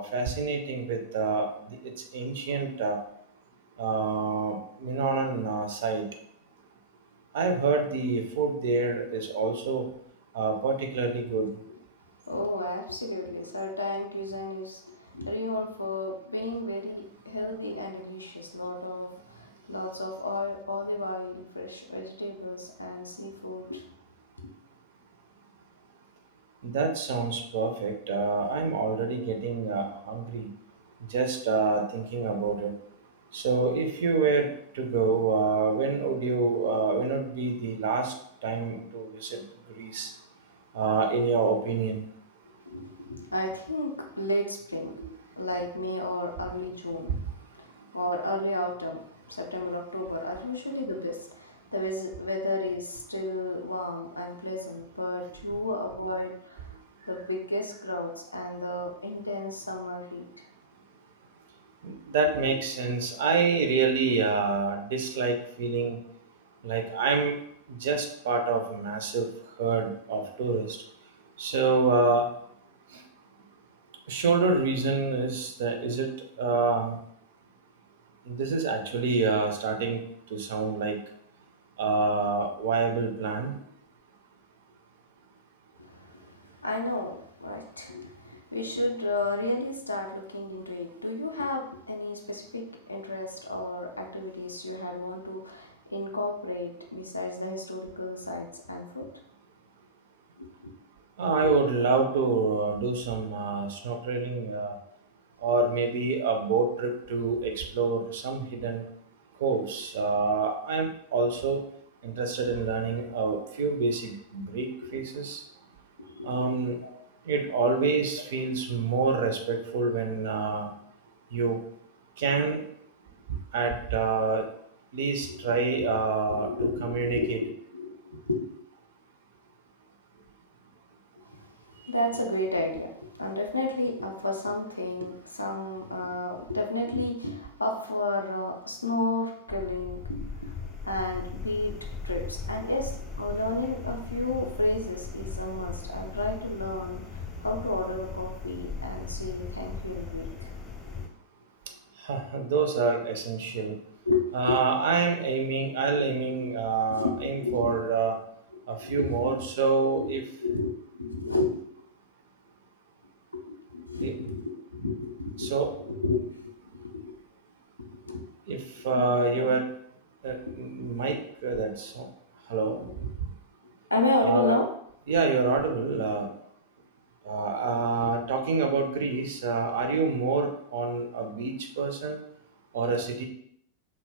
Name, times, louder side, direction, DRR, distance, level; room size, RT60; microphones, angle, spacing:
voice 1, 0.0-1.5 2.1-3.0 3.8-6.1 7.3-9.9 10.3-11.5 26.6-30.5 31.1-32.7 33.3-34.5 34.7-38.1 38.4-39.4 39.8-40.1 40.7-42.0 61.8-66.0 66.6-67.3 67.8-69.3 69.6-70.8 71.4-72.2 74.1-76.1 76.4-77.0 78.3-80.0 80.3-81.0 81.8-83.6 101.2-104.7 105.4-108.8 109.4-111.6 112.0-115.4 116.2-116.8 117.3-120.7 121.3-121.6 122.2-122.6 123.5-124.4 124.9-127.4 152.0-153.8 154.3-158.1 158.7-160.2 164.0-164.1 165.4-165.7 168.5-168.6 168.8-169.6 170.2-172.1 172.5-172.9 174.2-174.6 175.1-176.3 177.3-182.2 182.7-183.2, right 4 dB, 55° right, 5 dB, 0.4 m, -27 dB
voice 2, 12.3-23.9 24.4-24.5 42.7-44.9 45.4-47.1 47.6-49.0 49.3-56.7 57.1-60.5 85.8-86.3 86.6-99.1 100.4-100.7 101.4-101.5 114.8-114.9 116.2-116.4 116.8-117.0 125.4-125.9 126.3-128.5 131.9-140.5 140.8-141.8 142.0-142.9 143.2-150.5 151.0-151.1 154.0-154.6 156.3-156.5 156.9-157.8 158.8-159.5 159.9-161.6 163.3-167.1 167.8-168.6 169.0-169.6 170.5-170.6 173.0-173.1 173.9-174.7, left 2 dB, 85° left, 3 dB, 0.3 m, -32 dB
sound 1, 139.5-151.1, left 5 dB, 20° left, 0.6 m, -38 dB
2.1 x 2.1 x 3.3 m, 0.69 s
figure-of-eight pair, 90°, 0 cm